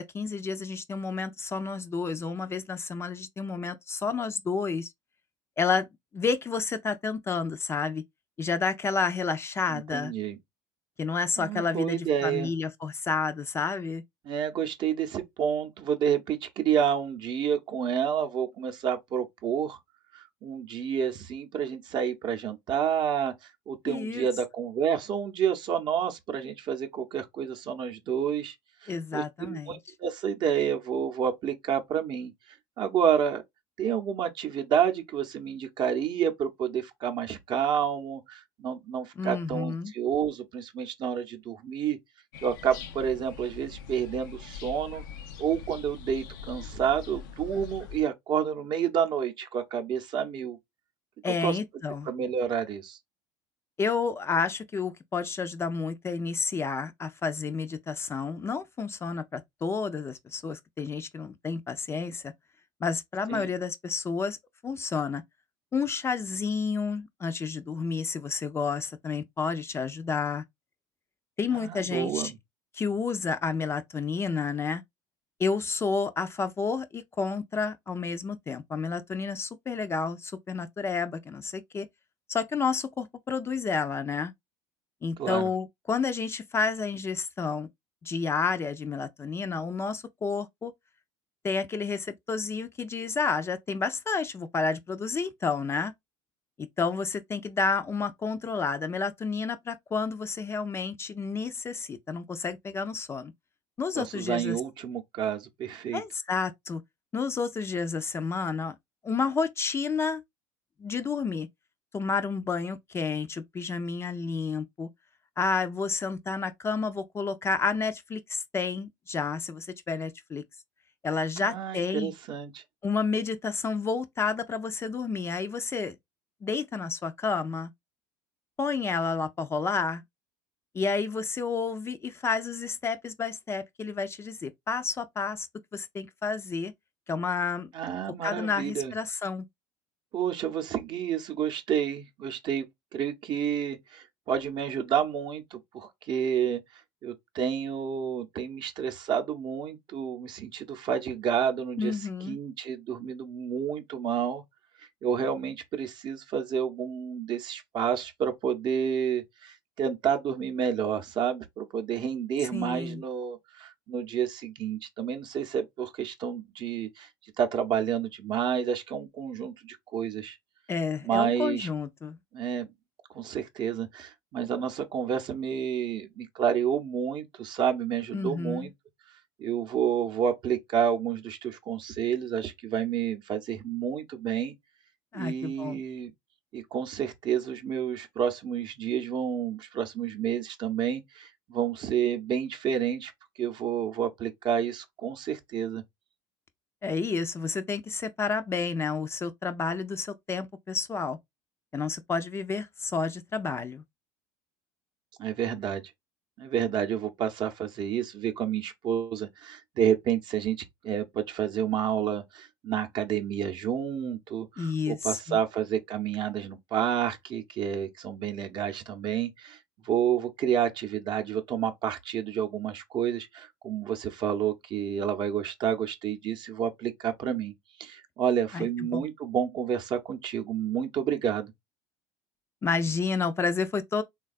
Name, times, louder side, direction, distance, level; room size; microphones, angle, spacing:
voice 1, 0.0-4.9 5.6-5.9 6.1-8.0 8.4-10.1 11.0-14.0 23.9-24.3 28.9-29.8 39.2-39.9 51.2-52.1 53.8-62.3 62.8-64.4 64.6-65.2 65.7-70.4 71.4-72.3 72.7-74.8 75.4-81.9 82.3-84.3 85.0-87.7 88.0-90.7 91.4-95.9 96.6-103.3 103.8-104.6 105.9-106.8 107.1-108.7 109.0-110.2 110.8-111.5 111.9-114.9 115.4-120.4 121.0-122.1 122.8-125.9 126.4-127.7 128.6-130.0 130.7-135.5 135.7-136.7 137.1-137.7 138.2-139.5 151.8-152.4 162.5-163.0 170.7-172.2 178.1-178.7 185.1-185.8 196.8-201.2 201.7-203.8 214.6-215.4 228.5-229.0 232.6-234.0, left 5 dB, 25° left, 0.4 m, -30 dB
voice 2, 9.7-10.4 11.4-12.5 14.3-19.8 20.1-23.3 23.7-28.5 28.8-32.3 32.8-33.4 33.8-42.0 42.4-45.0 45.4-50.6 51.3-51.6 52.1-53.0 63.3-63.5 71.5-72.4 85.2-85.4 103.9-106.0 121.4-122.6 137.7-138.9 140.1-142.7 142.9-146.6 147.0-154.4 155.0-167.1 167.4-170.4 171.0-171.7 172.3-172.7 173.1-178.7 179.4-184.5 185.1-186.1 186.5-193.1 193.4-195.8 205.2-205.8 206.4-219.6 219.8-227.5 227.8-231.5, right 8 dB, 50° right, 0.6 m, -29 dB
sound 1, 42.3-48.0, left 7 dB, 85° left, 0.4 m, -43 dB
3.3 x 2.3 x 2.4 m
hypercardioid pair, 85°, 10 cm